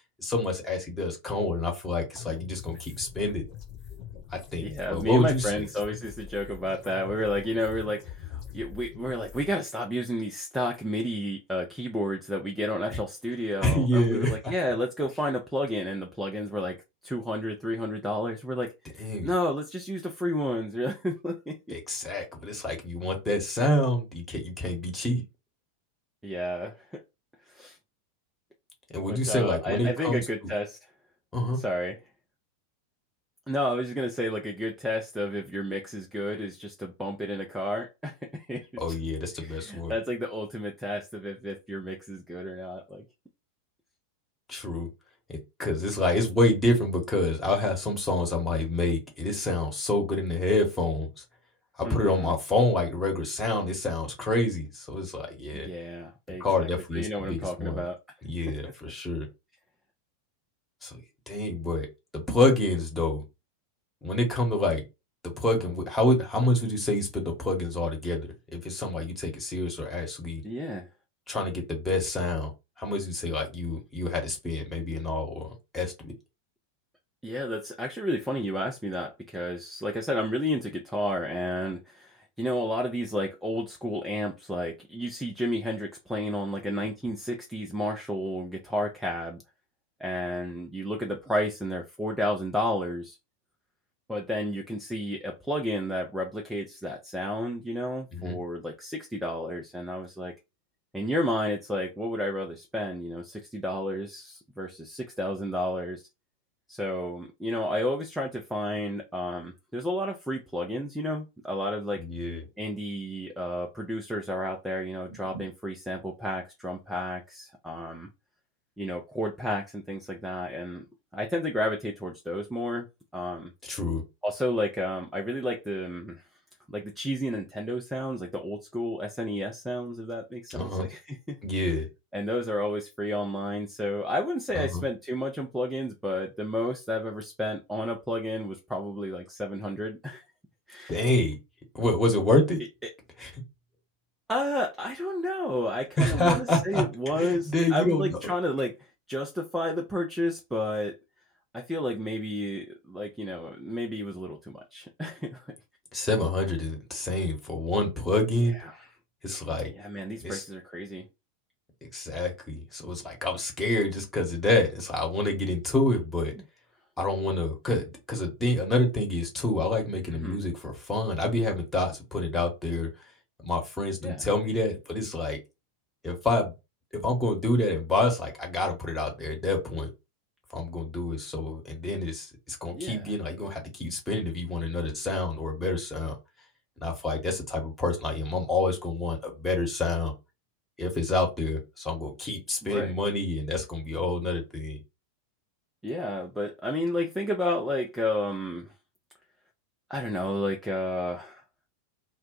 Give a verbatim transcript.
So much actually does come with it, and I feel like it's like you're just gonna keep spending, I think. Yeah, But me what and would my you say? friends always used to joke about that. We were like, you know, we are like, y we we're like, "We gotta stop using these stock MIDI, uh, keyboards that we get on FL Studio," and we were like, Yeah. "Yeah, let's go find a plugin," and the plugins were like two hundred, three hundred dollars. We're like, Dang. "No, let's just use the free ones." Exactly, but it's like, you want that sound, you can't you can't be cheap. Yeah. And would you But, say, uh, like, I when I it think a comes good to test Uh-huh. sorry. No, I was just gonna say, like, a good test of if your mix is good is just to bump it in a car. Oh, It's yeah, that's the best one. that's, like, the ultimate test of if if your mix is good or not, like True, it 'cause it's like it's way different because I'll have some songs I might make, and it sounds so good in the headphones. I put it on my Mhm. phone like regular sound, it sounds crazy, so it's like, yeah, Yeah, the car exactly, so definitely you is know the what I'm biggest talking one. about. Yeah, for sure. So, dang, but the plugins, though, when it come to, like, the plugin, w how would how much would you say you spend on plugins altogether? If it's something like you take it serious or actually Yeah. trying to get the best sound, how much you say, like, you you had to spend maybe in all or estimate? Yeah, that's actually really funny you asked me that because, like I said, I'm really into guitar and, you know, a lot of these, like, old school amps, like, you see Jimi Hendrix playing on, like, a nineteen sixties Marshall guitar cab, and you look at the price and they're four thousand dollars, but then you can see a plugin that replicates that sound, you know, Mhm. for, like, sixty dollars, and I was like in your mind, it's like, what would I rather spend, you know, sixty dollars versus six thousand dollars? So, you know, I always try to find, um there's a lot of free plugins, you know? A lot of, like, Yeah. indie, uh, producers are out there, you know, dropping free sample packs, drum packs, um, you know, chord packs and things like that, and I tend to gravitate towards those more. Um, True. also, like, um, I really like the, mm, like, the cheesy Nintendo sounds, like the old school SNES sounds, if that makes sense, Uh-huh. like Yeah. and those are always free online, so I wouldn't say I Uh-huh. spent too much on plugins, but the most I've ever spent on a plugin was probably, like, seven hundred. Dang, wa was it worth it? I i Uh, I don't know, I kinda wanna say it was. Dang, you I'm, don't like, know. trying to, like, justify the purchase, but I feel like maybe, like, you know, maybe it was a little too much. Like seven hundred is insane for one plugin. Yeah. It's like, Yeah, man, these it's prices are crazy. Exactly, so it's like I'm scared just 'cause of that. It's like I wanna get into it, but I don't wanna 'ca 'cause the thing another thing is too, I like making the Mhm. music for fun. I be having thoughts to put it out there. My friends do Yeah. tell me that, but it's like, if I if I'm gonna do that and bust, like, I gotta put it out there at that point if I'm gonna do it, so and then it's it's gonna keep Yeah. getting like, you're gonna have to keep spinning if you want another sound or a better sound, and I feel like that's the type of person I am. I'm always gonna want a better sound if it's out there, so I'm gonna keep spending Right. money, and that's gonna be a whole 'nother thing. Yeah, but, I mean, like, think about, like, um I don't know, like, uh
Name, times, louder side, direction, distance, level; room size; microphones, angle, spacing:
voice 1, 0.2-3.4 4.3-5.6 12.9-13.0 13.6-14.5 19.0-19.3 21.7-25.2 28.9-30.2 31.3-31.6 38.8-39.9 44.5-44.9 45.3-51.1 51.8-55.7 56.4-57.8 58.2-59.3 60.8-61.0 61.3-61.9 62.1-63.2 64.0-64.8 65.2-70.4 71.3-72.5 72.8-75.5 75.7-76.1 98.1-98.4 112.0-112.4 115.1-115.5 123.6-124.0 130.5-130.9 131.4-131.9 134.5-134.8 140.9-141.4 141.7-142.6 143.2-143.3 146.0-146.8 147.2-148.2 155.9-158.6 159.2-159.7 160.2-160.4 161.8-166.3 167.0-172.9 173.4-175.4 176.0-176.5 176.9-179.9 180.5-186.2 186.8-190.1 190.8-194.8, left 2 dB, 10° left, 1.2 m, -27 dB
sound 1, 2.1-9.5, left 9 dB, 35° left, 1.0 m, -43 dB
voice 2, 4.6-18.7 19.2-21.8 26.2-27.0 27.5-27.8 29.1-30.8 31.6-32.0 33.5-39.0 39.3-43.0 51.8-52.3 55.5-58.0 70.4-70.9 77.2-89.4 90.0-93.2 94.1-100.3 100.9-106.0 106.7-112.0 112.6-118.1 118.8-120.8 121.1-122.9 123.1-123.5 124.2-126.2 126.7-131.4 132.1-140.2 140.7-141.0 144.3-150.9 151.5-155.5 158.4-158.8 159.7-161.1 170.1-170.4 174.0-174.2 182.7-183.1 192.6-192.9 195.8-198.7 199.9-201.4, left 1 dB, 5° right, 0.5 m, -31 dB
2.5 x 2.2 x 3.8 m
figure-of-eight pair, 90°, 0 cm